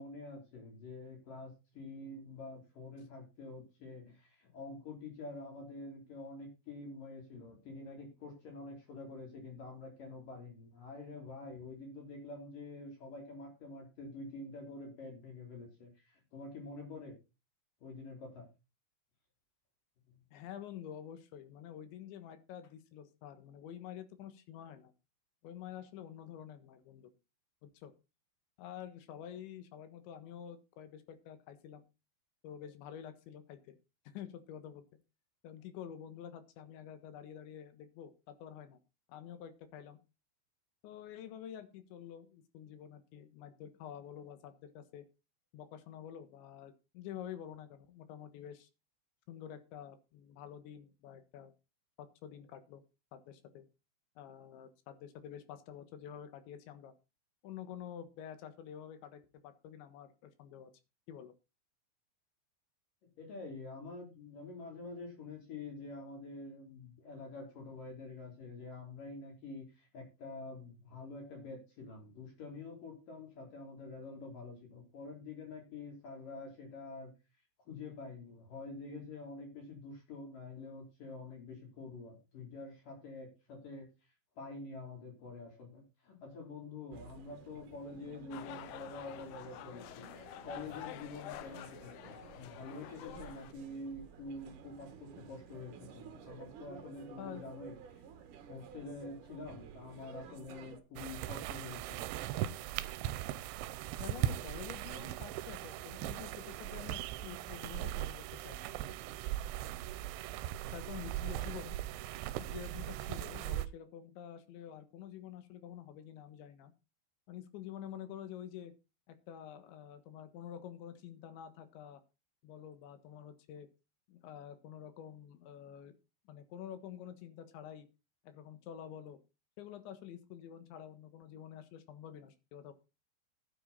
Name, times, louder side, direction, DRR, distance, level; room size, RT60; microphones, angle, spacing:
voice 1, 0.0-17.1 17.8-18.5 63.2-77.1 77.7-83.9 84.4-97.7 98.5-102.1, left 3 dB, 45° left, 2 dB, 4.9 m, -47 dB
voice 2, 20.3-24.9 25.4-27.1 27.6-27.9 28.6-31.9 32.4-33.8 34.1-34.8 35.4-38.8 39.1-40.0 40.8-45.1 45.5-48.7 49.3-51.5 52.0-52.8 53.1-53.7 54.2-56.9 57.4-60.7 61.1-61.3 97.2-97.5 104.0-108.7 110.7-111.8 112.4-116.7 117.3-118.7 119.1-122.0 122.4-123.7 124.1-125.9 126.3-127.9 128.3-129.2 129.6-132.7, left 10 dB, 75° left, 11 dB, 3.6 m, -48 dB
sound 1, 86.9-100.8, right 7 dB, 60° right, 2.3 m, -53 dB
sound 2, 88.3-93.5, left 13 dB, 90° left, 2.2 m, -48 dB
sound 3, 101.0-113.7, right 13 dB, 80° right, 3.1 m, -39 dB
14.0 x 9.4 x 4.1 m, 0.28 s
omnidirectional pair, 5.5 m